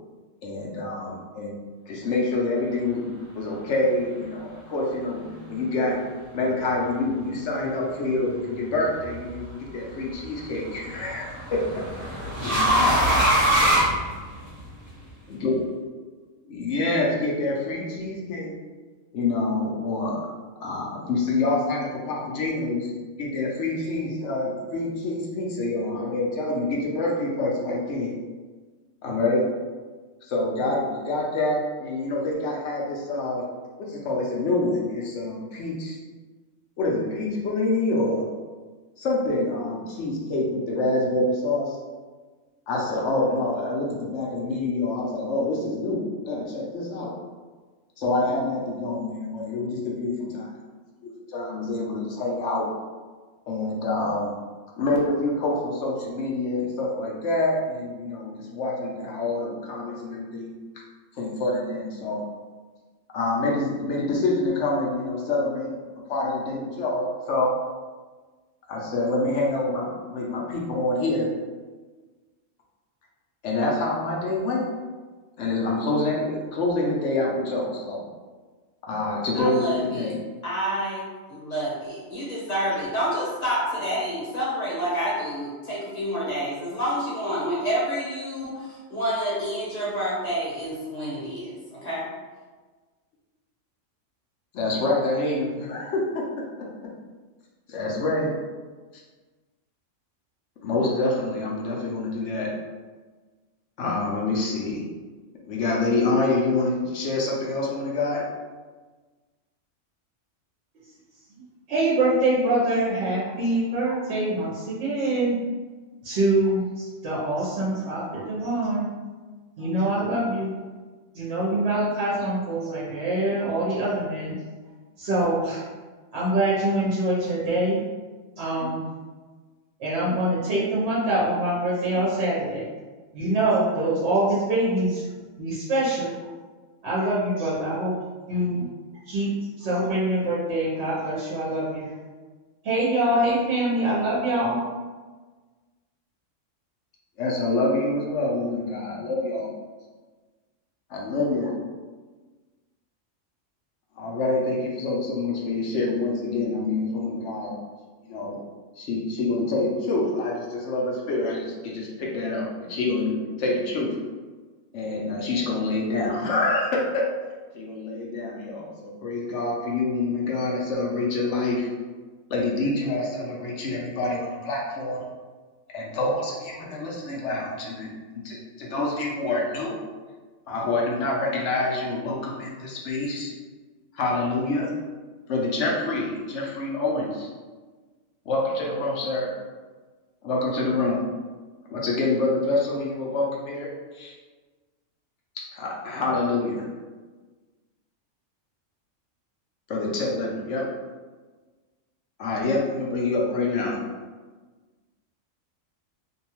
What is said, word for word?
and um, and just make sure that everything was okay. You know, of course, you know, when you got Malachi, when you when you signed up for your for your birthday, you get that free cheesecake. Yes, get that free cheesecake. You know, or uh, if you see y'all sign up for Papa Gino's, get that free cheese, uh, free cheese pizza, y'all. I mean, I'm telling you, get your birthday perks while you can. All right. So got got that, and you know they got had this uh, what's it called? It's a new one. It's um peach. What is it? Peach Bellini or something? Um, cheesecake with the raspberry sauce. I said, oh no. I looked at the back of the menu, y'all. I was like, oh, this is new. Gotta check this out. So I had that to go, man. But it was just a beautiful time. It was a beautiful time. I was able to just hang out and um, made a few posts on social media and stuff like that. And, you know, just watching how all the comments and everything came flooding in. So uh, made, a, made a decision to come and, you know, celebrate a part of the day with y'all. So I said, let me hang out with my with my people on here. And that's how my day went. And I'm closing it, closing the day out with y'all. So uh, today I was love a good it. day. I love it. You deserve it. Don't just stop today. Celebrate like I do. Take a few more days. As long as you want. Whenever you want to end your birthday is when it is. Okay? That's right. I hear you. That's right. Most definitely. I'm definitely going to do that. Um, let me see. We got Lady Anya. You want to share something else, woman of God? Hey, birthday brother. Happy birthday once again to the awesome Prophet Devon. You know I love you. You know you Malachi's uncles like all the other men. So I'm glad you enjoyed your day. Um, and I'm going to take the month out with my birthday on Saturday. You know, those August babies, we special. I love you, brother. I hope you keep celebrating your birthday and God bless you. I love you. Hey, y'all. Hey, family. I love y'all. Yes, I love you as well, woman of God. I love y'all. I love you. All right. Thank you so so much for your share once again. I mean, this woman of God, you know, she she gonna tell you the truth. I just just love her spirit. I just could just pick that up. She gonna tell you the truth, and uh, she's gonna lay it down. She gonna lay it down, y'all. So praise God for you, woman of God. I celebrate your life. Lady Deidre, I celebrate you, everybody on the platform. And those of you in the listening lounge, and, the, and to, to those of you who are new, uh, who I do not recognize, you are welcome in this space. Hallelujah. Brother Jeffrey, Jeffrey Owens, welcome to the room, sir. Welcome to the room. Once again, Brother Vessel, you are welcome here. Uh, hallelujah. Brother Ted Leonard, yep. All right, yep, I'm going to bring you up right now.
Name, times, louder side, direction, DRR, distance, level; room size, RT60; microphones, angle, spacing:
voice 1, 0.4-1.6 1.9-5.2 5.5-6.0 6.3-11.6 12.4-13.1 15.3-15.6 16.5-18.5 19.1-20.2 20.6-22.9 23.2-28.1 29.0-29.5 30.2-33.4 33.8-36.0 36.8-38.2 39.0-41.8 42.7-47.1 48.0-50.5 51.0-52.7 53.5-54.3 54.8-60.5 61.1-62.2 63.1-65.8 66.1-67.5 68.7-71.3 73.4-74.7 75.4-78.0 78.8-80.1 94.5-96.4 97.7-98.3 100.6-102.5 103.8-104.8 105.5-108.2 147.2-149.5 150.9-151.6 154.0-157.5 158.0-158.4 158.8-164.0 164.7-167.0 167.5-171.7 172.3-175.1 175.7-177.9 178.2-179.8 180.5-183.3 183.9-184.7 185.3-187.3 188.3-189.3 190.2-191.0 191.7-194.1 195.5-196.7 199.7-200.6 202.2-203.8, left 2 dB, 70° left, -3 dB, 0.9 m, -26 dB
sound 1, 8.8-9.3 10.7-14.7, equal, 30° right, 1.2 m, -22 dB
voice 2, 79.3-80.1 80.4-92.0, equal, 35° left, -8 dB, 0.8 m, -28 dB
voice 3, 111.7-115.4 116.0-118.9 119.6-120.5 121.1-124.4 125.0-125.7 126.1-127.8 128.4-128.9 129.8-132.6 133.1-135.0 135.4-136.2 136.8-137.9 138.3-138.6 139.1-141.9 142.6-144.7, right 1 dB, 60° right, -7 dB, 0.9 m, -24 dB
2.7 x 2.2 x 2.9 m, 1.4 s
omnidirectional pair, 1.4 m